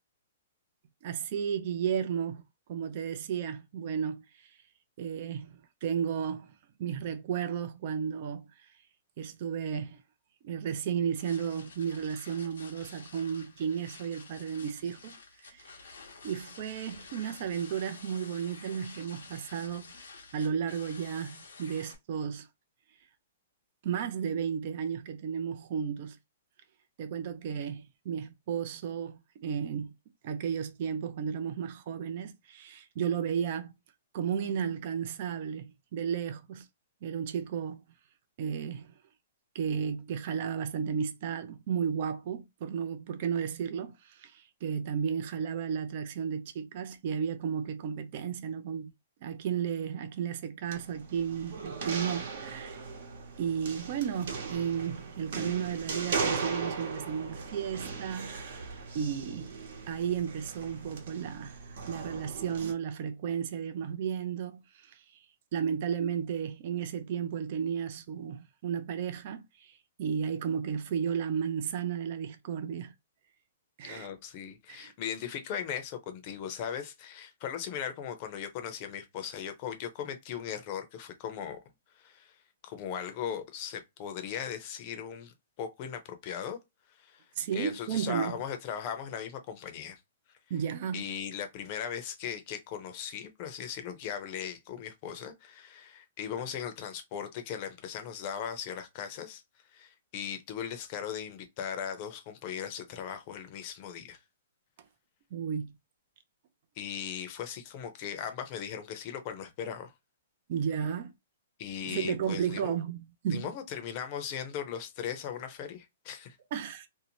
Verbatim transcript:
Así, Guillermo, como te decía, bueno, eh, tengo mis recuerdos cuando estuve eh, recién iniciando mi relación amorosa con quien es hoy el padre de mis hijos. Y fue unas aventuras muy bonitas las que hemos pasado a lo largo ya de estos más de veinte años que tenemos juntos. Te cuento que mi esposo en aquellos tiempos, cuando éramos más jóvenes, yo lo veía como un inalcanzable de lejos. Era un chico eh, que, que jalaba bastante amistad, muy guapo, por no, ¿por qué no decirlo? Que también jalaba la atracción de chicas y había como que competencia, ¿no? Con a quién le, a quién le hace caso, a quién, a quién no. Y bueno, en el camino de la vida conseguimos una vez en una fiesta y ahí empezó un poco la, la relación, ¿no? La frecuencia de irnos viendo. Lamentablemente en ese tiempo él tenía su, una pareja y ahí como que fui yo la manzana de la discordia. Ah, sí, me identifico en eso contigo, ¿sabes? Fue algo similar como cuando yo conocí a mi esposa. Yo, co- yo cometí un error que fue como, como algo, se podría decir, un poco inapropiado. Eh, ¿Sí? nosotros Cuéntame. trabajamos, trabajamos en la misma compañía. Ya, Y la primera vez que, que conocí, por así decirlo, que hablé con mi esposa, íbamos en el transporte que la empresa nos daba hacia las casas y tuve el descaro de invitar a dos compañeras de trabajo el mismo día. uy, Y fue así como que ambas me dijeron que sí, lo cual no esperaba. ya, se Y te pues ni complicó. modo, ni modo, terminamos yendo los tres a una feria.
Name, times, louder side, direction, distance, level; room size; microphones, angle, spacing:
voice 1, 1.0-2.4 2.7-4.5 5.0-8.7 9.2-10.0 10.4-15.6 16.2-19.9 20.3-22.5 23.8-26.2 27.0-29.9 30.2-33.7 34.1-36.7 37.0-37.8 38.4-38.9 39.5-48.9 49.2-52.8 53.4-58.7 58.9-65.2 65.5-72.9 73.8-74.1 74.7-74.9 87.4-88.4 90.5-91.1 105.3-105.7 110.5-111.1 111.8-113.5 116.5-116.9, right 7 dB, 45° right, 0.4 m, -33 dB
sound 1, 11.2-22.0, left 4 dB, 90° left, 0.7 m, -50 dB
sound 2, 50.7-62.7, right 4 dB, 60° right, 0.9 m, -38 dB
voice 2, 73.8-81.6 82.0-86.6 86.9-87.3 87.5-90.0 90.9-99.4 99.7-104.2 106.8-109.9 111.6-112.8 113.3-116.4, left 8 dB, 35° left, 0.6 m, -38 dB
2.7 x 2.0 x 2.8 m
hypercardioid pair, 150°, 0 cm